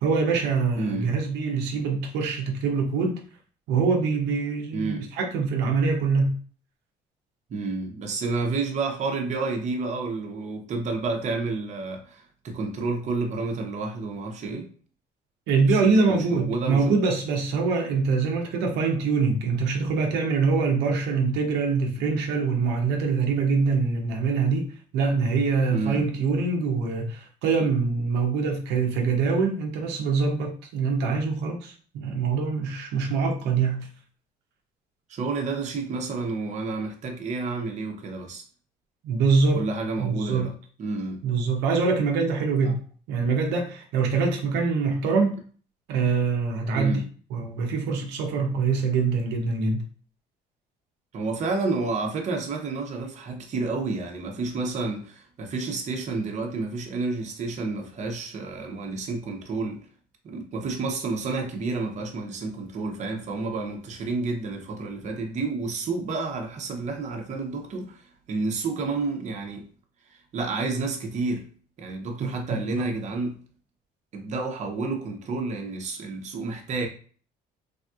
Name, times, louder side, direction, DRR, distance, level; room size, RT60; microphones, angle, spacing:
voice 1, 0.0-3.2 3.7-6.4 15.5-33.9 39.0-39.7 40.0-40.5 41.2-42.8 43.1-45.4 45.9-47.0 47.3-49.8 72.2-72.9, right 4 dB, 90° right, 2 dB, 0.6 m, -24 dB
voice 2, 0.8-1.1 4.7-5.0 7.5-14.7 15.7-16.9 25.7-26.0 35.1-38.4 39.5-40.5 40.8-41.2 42.6-42.7 46.7-47.0 51.1-59.8 60.2-68.0 68.3-69.6 70.3-71.5 71.8-73.4 74.1-76.9, right 3 dB, 45° right, 2 dB, 0.7 m, -30 dB
3.4 x 2.6 x 2.3 m, 0.42 s
cardioid pair, 110°, 17 cm